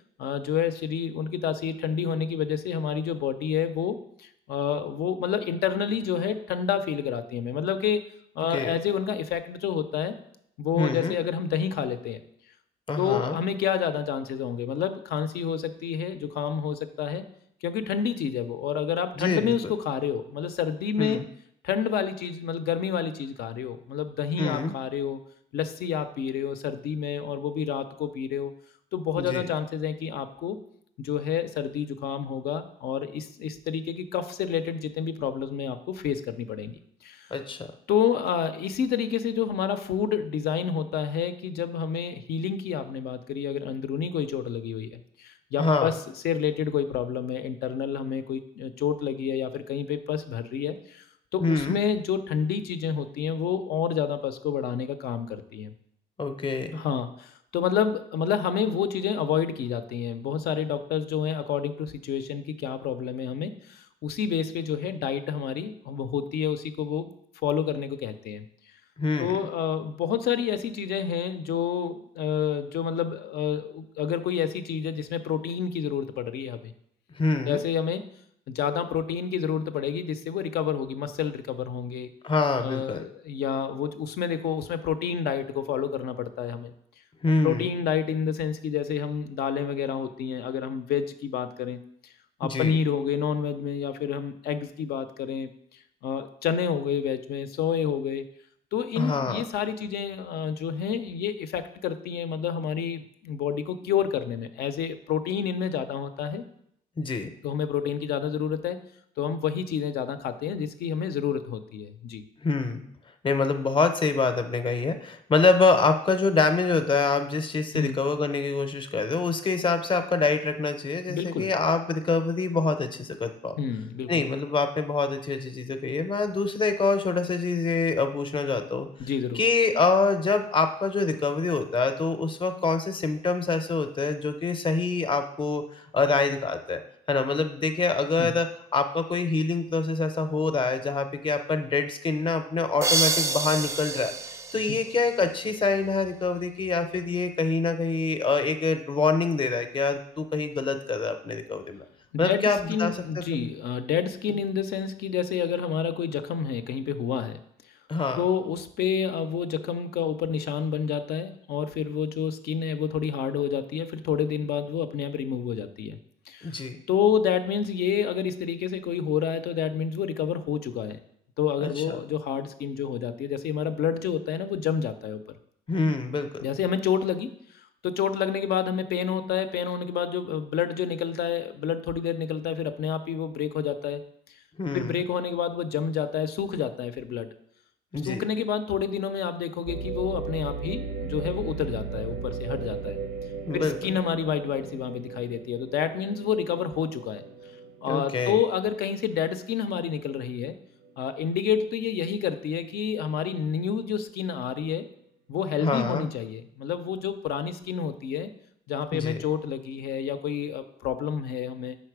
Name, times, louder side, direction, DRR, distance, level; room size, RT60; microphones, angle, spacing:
voice 1, 0.2-8.0 8.4-10.2 10.6-12.2 13.0-17.2 17.6-21.2 21.6-25.2 25.5-28.5 28.9-30.6 31.0-37.3 37.9-51.0 51.3-55.7 56.7-67.1 67.4-68.4 69.2-76.7 77.5-78.0 78.5-82.1 82.6-86.7 87.4-92.1 92.4-95.5 96.0-98.2 98.7-106.4 107.4-108.8 109.2-112.2 117.7-118.0 121.1-121.5 123.6-124.2 129.0-129.4 138.2-138.3 144.7-144.8 152.1-157.4 158.2-166.0 166.3-166.6 166.9-171.0 171.4-175.2 176.4-177.3 177.8-184.0 184.7-187.3 188.1-193.0 193.5-197.2 197.8-200.5 201.0-204.9 205.3-208.3 208.7-211.8, left 8 dB, 80° left, 10 dB, 0.5 m, -29 dB
voice 2, 10.8-11.2 12.9-13.4 19.2-19.6 21.0-21.2 24.4-24.7 29.2-29.5 37.3-37.7 45.6-45.9 51.4-51.8 56.2-56.8 69.0-69.4 77.1-77.6 82.2-83.0 87.2-87.7 92.4-92.8 99.0-99.4 107.0-107.3 112.4-112.9 113.2-123.5 124.1-129.1 129.3-136.8 137.1-151.8 152.2-153.5 157.9-158.2 166.4-166.8 171.6-172.0 175.7-176.4 184.6-185.0 187.9-188.2 193.5-193.9 197.9-198.4 205.6-206.1 208.9-209.2, left 4 dB, 30° left, 9 dB, 0.6 m, -26 dB
sound 1, 142.8-145.5, right 3 dB, 20° right, 0.4 m, -28 dB
sound 2, 189.7-199.6 200.1-200.2 200.8-201.2, right 5 dB, 80° right, 0.6 m, -36 dB
4.9 x 4.1 x 4.6 m, 0.71 s
cardioid pair, 85°, 16 cm